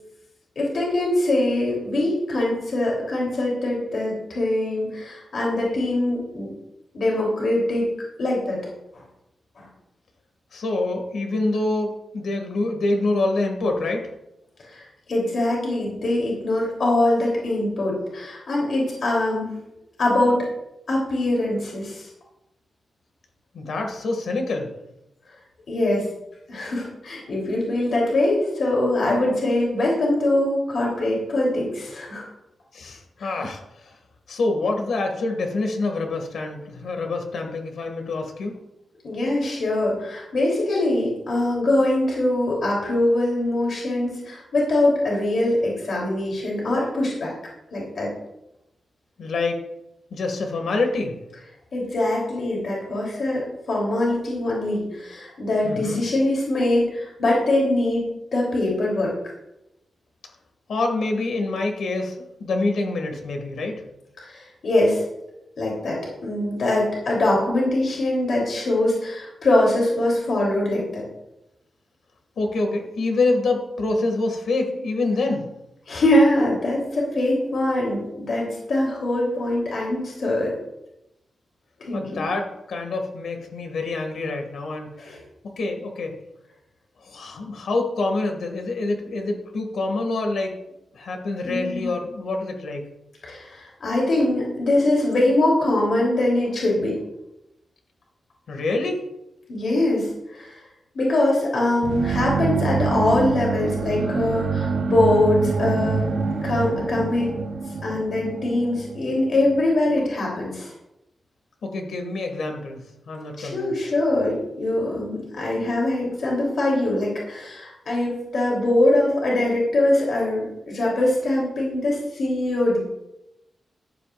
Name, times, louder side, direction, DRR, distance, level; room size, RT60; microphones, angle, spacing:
voice 1, 0.6-6.5 6.9-7.9 8.2-8.6 9.6-9.7 14.7-14.8 15.1-19.5 20.0-20.4 20.9-22.1 25.7-26.1 26.5-32.3 33.2-33.3 39.0-47.3 47.7-48.1 51.7-59.1 64.2-65.0 65.6-71.0 75.9-80.5 81.9-82.3 85.0-85.2 91.5-91.9 93.2-96.9 99.5-100.5 101.0-106.1 106.4-107.3 107.8-110.7 113.4-122.8, left 1 dB, 55° left, -2 dB, 3.5 m, -23 dB
voice 2, 10.5-14.1 23.5-24.7 32.7-33.9 34.3-38.5 49.2-49.6 50.1-51.2 55.6-56.1 60.7-63.7 72.4-75.5 81.9-84.9 85.6-86.2 87.0-90.6 90.9-92.9 98.5-99.0 111.6-112.8 113.1-113.7, left 2 dB, 80° left, 3 dB, 2.2 m, -26 dB
sound 1, 101.8-109.6, right 4 dB, 60° right, 0.9 m, -26 dB
14.0 x 11.5 x 2.6 m, 0.89 s
wide cardioid pair, 175°, 0 cm